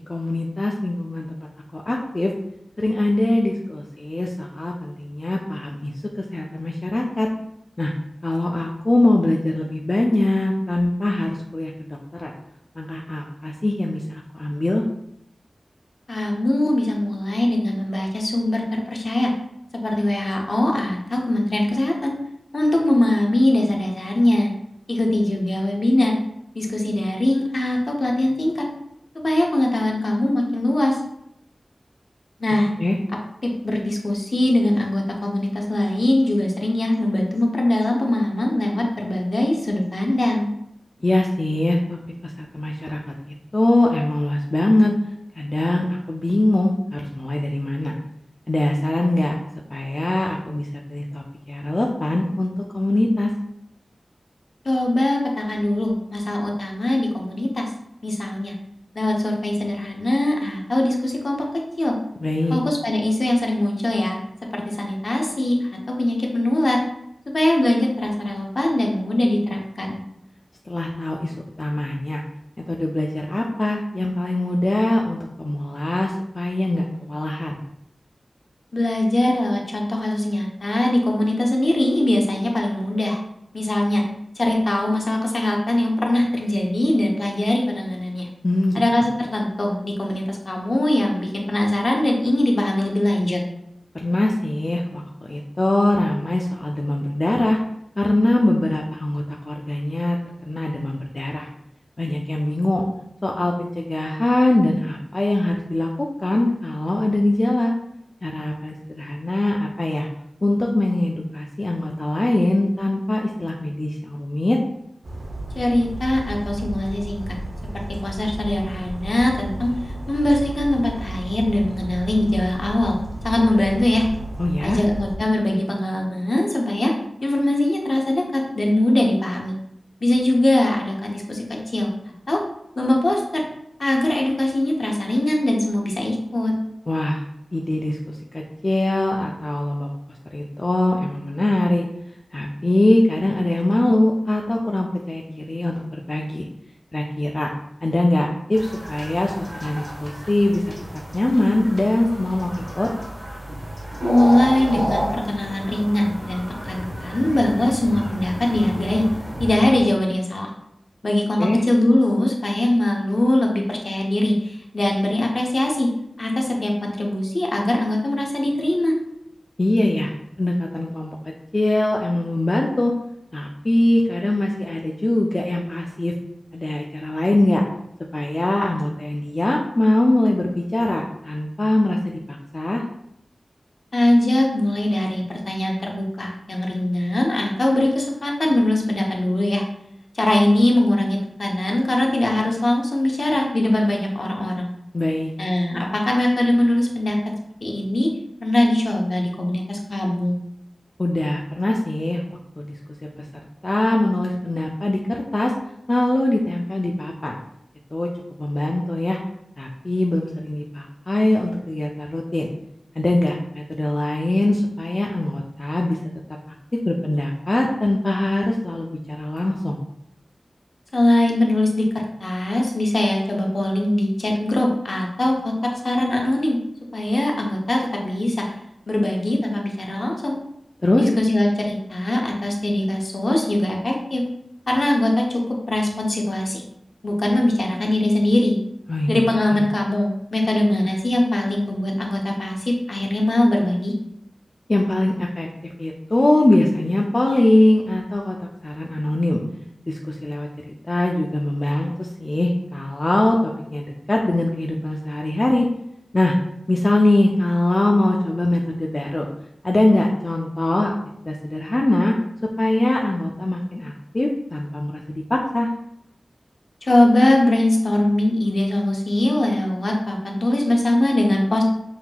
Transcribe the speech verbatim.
Di komunitas lingkungan tempat aku aktif, sering ada diskusi soal pentingnya paham isu kesehatan masyarakat. Nah, kalau aku mau belajar lebih banyak tanpa harus kuliah kedokteran, langkah apa sih yang bisa aku ambil? Kamu bisa mulai dengan membaca sumber terpercaya seperti W H O atau Kementerian Kesehatan untuk memahami dasar-dasarnya. Ikuti juga webinar, diskusi daring, atau pelatihan singkat supaya pengetahuan kamu makin luas. Nah, Oke, aktif berdiskusi dengan anggota komunitas lain juga sering ya membantu memperdalam pemahaman lewat berbagai sudut pandang. iya sih, topik kesehatan masyarakat itu emang luas banget. Kadang aku bingung harus mulai dari mana. Ada saran nggak supaya aku bisa pilih topik yang relevan untuk komunitas? Coba petakan dulu masalah utama di komunitas, misalnya lewat survei sederhana atau diskusi kelompok kecil. Baik. Fokus pada isu yang sering muncul ya, seperti sanitasi atau penyakit menular, supaya belajar terasa relevan dan mudah diterapkan. Setelah tahu isu utamanya, metode belajar apa yang paling mudah untuk pemula supaya nggak kewalahan? Belajar lewat contoh kasus nyata di komunitas sendiri biasanya paling mudah. Misalnya, cari tahu masalah kesehatan yang pernah terjadi dan pelajari penanganannya. Hmm, Ada gitu. kasus tertentu di komunitas kamu yang bikin penasaran dan ingin dipahami lebih lanjut. Pernah sih waktu itu ramai soal demam berdarah karena beberapa anggota keluarganya terkena demam berdarah. Banyak yang bingung soal pencegahan dan apa yang harus dilakukan kalau ada gejala. Cara paling sederhana apa ya untuk mengedukasi anggota lain tanpa istilah medis yang rumit? Cerita atau simulasi singkat, seperti poster sederhana tentang membersihkan tempat air dan mengenali gejala awal, sangat membantu ya. Oh ya, Ajak anggota berbagi pengalaman supaya informasinya terasa dekat dan mudah dipahami. Bisa juga adakan diskusi kecil atau lomba poster agar edukasinya terasa ringan dan semua bisa ikut. wah, ide diskusi kecil atau lomba poster itu emang menarik. Tapi kadang ada yang malu atau kurang percaya diri untuk berbagi. Kira-kira ada nggak tips supaya suasana diskusi bisa tetap nyaman dan semua mau ikut? Mulai dengan perkenalan ringan dan tekankan bahwa semua pendapat dihargai. Tidak ada jawaban yang salah. Bagi kelompok Oke. kecil dulu supaya yang malu lebih percaya diri dan beri apresiasi atas setiap kontribusi agar anggota merasa diterima. Iya ya, pendekatan kelompok kecil emang membantu, tapi kadang masih ada juga yang pasif. Ada cara lain nggak supaya anggota yang diam mau mulai berbicara tanpa merasa dipaksa? Ajak mulai dari pertanyaan terbuka yang ringan atau beri kesempatan menulis pendapat dulu ya. Cara ini mengurangi tekanan karena tidak harus langsung bicara di depan banyak orang-orang. Baik, Nah, apakah metode menulis pendapat seperti ini pernah dicoba di komunitas kamu? udah pernah sih waktu diskusi peserta menulis pendapat di kertas lalu ditempel di papan. Itu cukup membantu ya, tapi belum sering dipakai untuk kegiatan rutin. Ada nggak metode lain supaya anggota bisa tetap aktif berpendapat tanpa harus selalu bicara langsung? Selain menulis di kertas, bisa ya coba polling di chat group atau kotak saran anonim supaya anggota tetap bisa berbagi tanpa bicara langsung. Terus, Diskusi lewat cerita atau studi kasus juga efektif karena anggota cukup merespon situasi, bukan membicarakan diri sendiri. oh Dari iya. pengalaman kamu, metode mana sih yang paling membuat anggota pasif akhirnya mau berbagi? Yang paling efektif itu biasanya polling atau kotak saran anonim. Diskusi lewat cerita juga membantu sih kalau topiknya dekat dengan kehidupan sehari-hari. Nah, misal nih kalau mau coba metode baru, ada nggak contoh aktivitas sederhana supaya anggota makin aktif tanpa merasa dipaksa? Coba brainstorming ide solusi lewat papan tulis bersama dengan post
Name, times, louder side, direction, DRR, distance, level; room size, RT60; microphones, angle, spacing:
voice 1, 0.1-2.3 2.8-5.9 6.3-7.3 7.8-7.9 8.2-12.3 12.8-14.8 32.8-33.0 41.0-42.0 42.4-43.0 43.5-44.9 45.4-48.0 48.5-49.4 49.7-53.3 62.2-62.6 70.7-72.2 72.7-77.6 88.4-88.8 93.9-95.0 95.3-97.6 98.0-101.5 102.0-102.8 103.2-105.9 106.2-107.7 108.2-110.1 110.4-114.6 124.4-124.8 136.9-137.2 137.5-139.9 140.3-141.9 142.3-146.5 146.9-147.5 147.8-150.7 151.1-152.9 161.4-161.6 169.6-170.1 170.4-171.2 171.5-172.9 173.3-176.1 176.5-177.6 178.1-182.2 182.5-182.8 194.9-195.3 201.0-202.2 202.6-202.8 203.6-205.5 205.9-207.4 207.9-208.1 208.4-209.2 209.6-212.5 213.0-216.0 216.7-219.8 230.8-231.1 238.9-239.2 239.5-239.6 244.7-245.5 245.8-248.4 248.6-249.4 249.9-250.5 250.9-255.7 256.1-256.3 256.7-259.3 259.6-260.9 261.3-262.1 262.6-265.7, left 1 dB, 40° left, 0 dB, 0.4 m, -22 dB
voice 2, 16.1-19.3 19.7-22.1 22.5-24.5 24.9-26.2 26.5-28.7 29.2-31.0 32.4-32.7 33.4-40.5 54.6-57.7 58.0-58.5 58.9-61.5 61.8-62.0 62.5-64.2 64.5-66.8 67.3-70.0 78.7-83.2 83.5-84.0 84.4-88.3 88.7-93.4 115.5-117.4 117.9-119.7 120.1-123.0 123.2-124.1 124.6-126.9 127.2-129.5 130.0-131.9 132.3-132.4 132.8-133.4 133.8-136.5 154.0-159.1 159.4-160.5 161.0-165.9 166.2-169.0 183.9-189.6 190.1-194.7 195.4-197.2 197.6-198.1 198.4-200.4 220.9-226.6 226.9-228.6 228.9-230.4 231.0-234.2 234.7-236.6 237.0-238.6 239.1-243.9 266.8-271.6, left 1 dB, 65° left, 0 dB, 0.7 m, -21 dB
Bird vocalization bird call bird song, 115.0-125.1, right 1 dB, 80° right, 0.6 m, -33 dB
sound 1, 148.5-159.8, right 1 dB, 55° right, 1.2 m, -31 dB
5.7 x 2.8 x 2.2 m, 0.79 s
wide cardioid pair, 60°, 0 cm